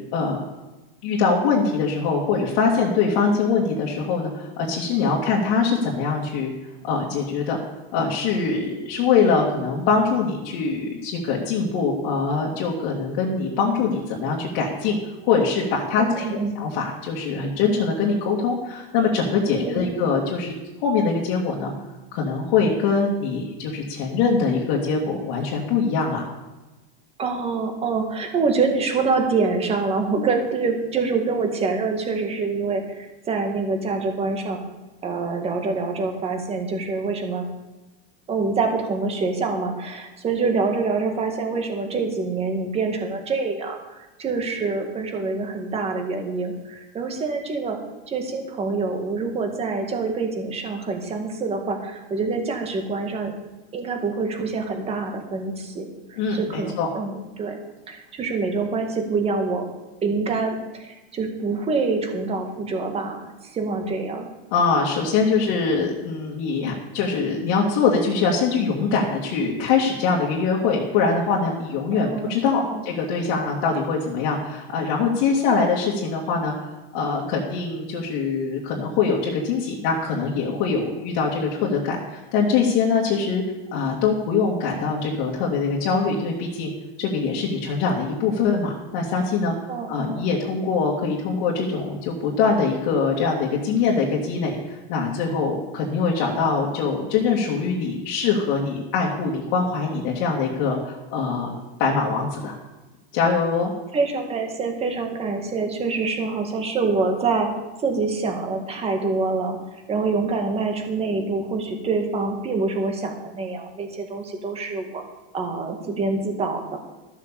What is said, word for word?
呃，遇到问题的时候，或者发现对方一些问题的时候呢，呃，其实你要看他是怎么样去呃解决的，呃，是是为了可能帮助你去这个进步，呃，就可能跟你帮助你怎么样去改进，或者是把他自己的想法就是很真诚的跟你沟通。那么整个解决的一个就是后面的一个结果呢，可能会跟你就是前任的一个结果完全不一样了。哦哦，那我觉得你说到点上了。我跟就是就是跟我前任确实是因为在那个价值观上，呃，聊着聊着发现就是为什么，呃，我们在不同的学校嘛，所以就聊着聊着发现为什么这几年你变成了这样，这个是分手的一个很大的原因。然后现在这个这个新朋友，我如果在教育背景上很相似的话，我觉得在价值观上应该不会出现很大的分歧。就嗯，可能没错。嗯，对，就是每段关系不一样，我应该就是不会重蹈覆辙吧，希望这样。啊，首先就是，嗯，你就是你要做的，就是要先去勇敢的去开始这样的一个约会，不然的话呢，你永远不知道这个对象呢到底会怎么样。啊，然后接下来的事情的话呢，呃，肯定就是可能会有这个惊喜，那可能也会有遇到这个挫折感，但这些呢，其实啊、都不用感到这个特别的一个焦虑，因为毕竟这个也是你成长的一部分嘛。那相信呢，呃，你也通过可以通过这种就不断的一个这样的一个经验的一个积累，那最后肯定会找到就真正属于你、适合你、爱护你、关怀你的这样的一个呃白马王子的，加油哦！非常感谢，非常感谢，确实是，好像是我在自己想的太多了，然后勇敢的迈出那一步，或许对方并不是我想的那样，那些东西都是我呃自编自导的。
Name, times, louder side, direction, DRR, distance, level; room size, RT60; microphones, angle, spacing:
voice 1, 0.1-0.4 1.0-6.5 6.8-7.6 7.9-15.0 15.3-16.3 16.6-20.5 20.8-21.7 22.1-26.3 56.2-56.9 64.5-83.4 83.7-86.7 87.0-89.5 89.9-102.6 103.1-103.7, left 5 dB, 50° left, -4 dB, 2.3 m, -23 dB
voice 2, 16.0-16.5 19.5-19.8 27.2-34.6 35.0-37.5 38.3-47.8 48.1-53.3 53.7-57.6 57.9-59.6 60.0-64.3 65.2-65.4 71.9-72.3 72.7-72.8 89.7-90.2 103.9-107.5 107.8-109.6 109.9-115.0 115.3-116.8, right 4 dB, 20° right, 4 dB, 1.9 m, -26 dB
13.0 x 7.4 x 7.0 m, 1.1 s
supercardioid pair, 155°, 31 cm